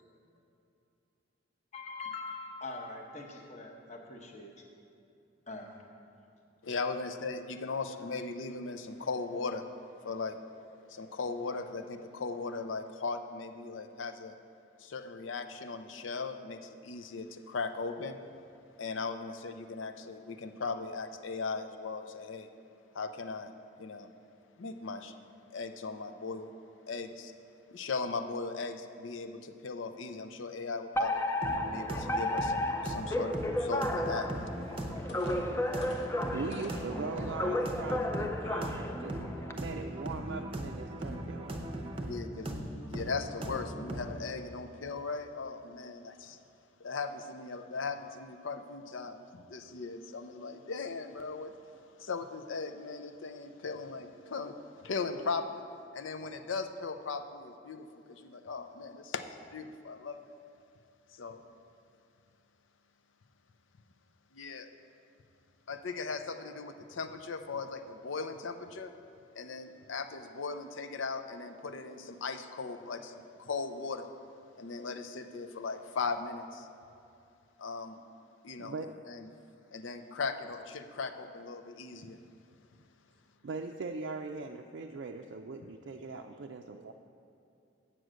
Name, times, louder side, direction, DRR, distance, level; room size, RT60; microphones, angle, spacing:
voice 1, 1.7-4.5 5.5-5.7, left 3 dB, 35° left, 0 dB, 0.9 m, -42 dB
voice 2, 6.6-9.6 10.0-10.4 10.9-14.4 14.8-18.2 18.8-22.5 22.9-23.5 23.8-24.1 24.6-25.1 25.5-26.5 26.9-27.3 27.7-31.3 31.7-34.8 35.1-36.3 42.1-46.4 46.8-51.6 52.0-55.6 55.9-59.3 59.5-60.2 61.1-61.4 64.3-64.7 65.7-68.9 69.4-74.1 74.6-76.7 77.6-78.0 78.4-78.8 79.1-79.3 79.7-82.2, left 4 dB, 80° left, 8 dB, 0.6 m, -38 dB
Alarm, 31.0-39.5, left 1 dB, 15° left, 0.4 m, -33 dB
sound 1, 31.4-44.2, right 1 dB, 30° right, 0.7 m, -39 dB
sound 2, 35.1-36.9 37.6-37.7 38.2-38.4, left 1 dB, 55° left, 1.2 m, -48 dB
voice 3, 36.3-39.1 39.5-41.6 78.6-78.9 83.4-86.9, right 4 dB, 65° right, 3 dB, 0.4 m, -40 dB
7.9 x 7.6 x 6.2 m, 2.7 s
head